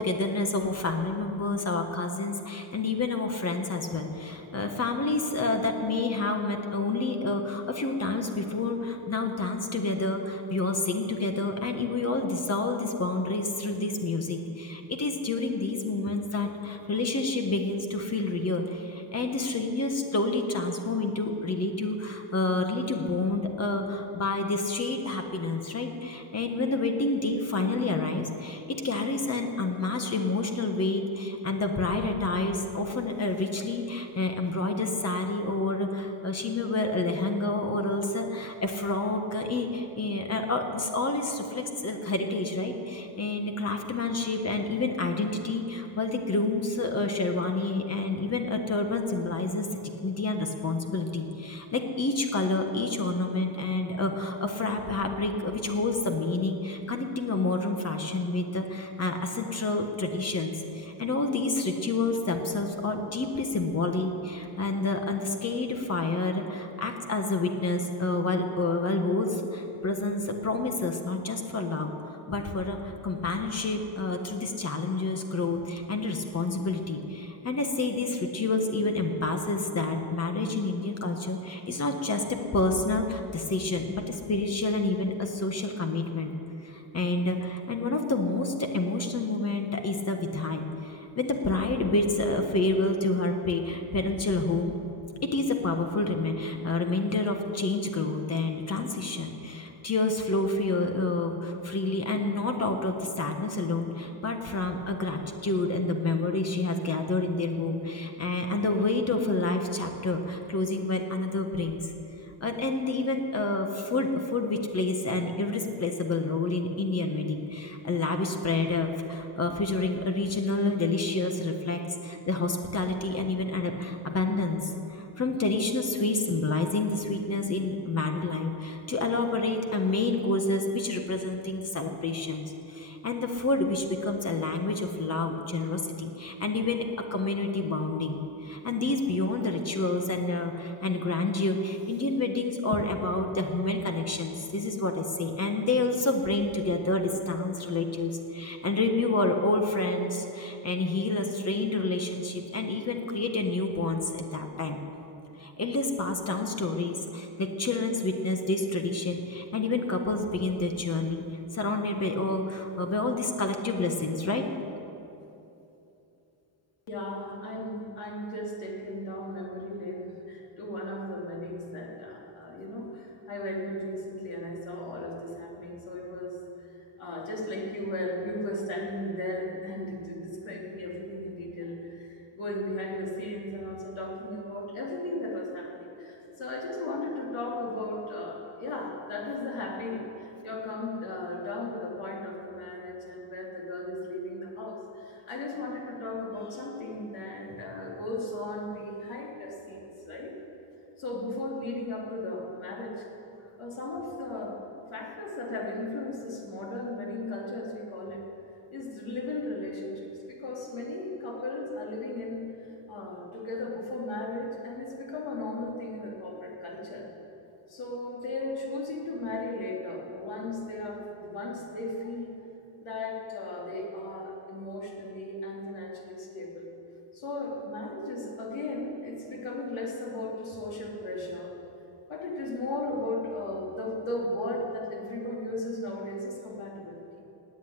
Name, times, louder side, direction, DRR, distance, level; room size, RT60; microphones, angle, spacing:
voice 1, 0.0-82.2 82.5-86.3 86.6-94.7 95.2-111.9 112.4-136.8 137.1-154.8 155.4-161.2 161.5-164.5, left 3 dB, 30° left, 5 dB, 1.5 m, -29 dB
voice 2, 166.9-200.3 201.0-203.1 203.6-204.6 204.9-208.2 208.7-217.1 217.7-222.3 222.8-226.7 227.1-231.5 232.1-237.0, left 2 dB, 85° left, -2 dB, 3.6 m, -36 dB
18.0 x 8.3 x 9.8 m, 2.9 s
cardioid pair, 165°, 47 cm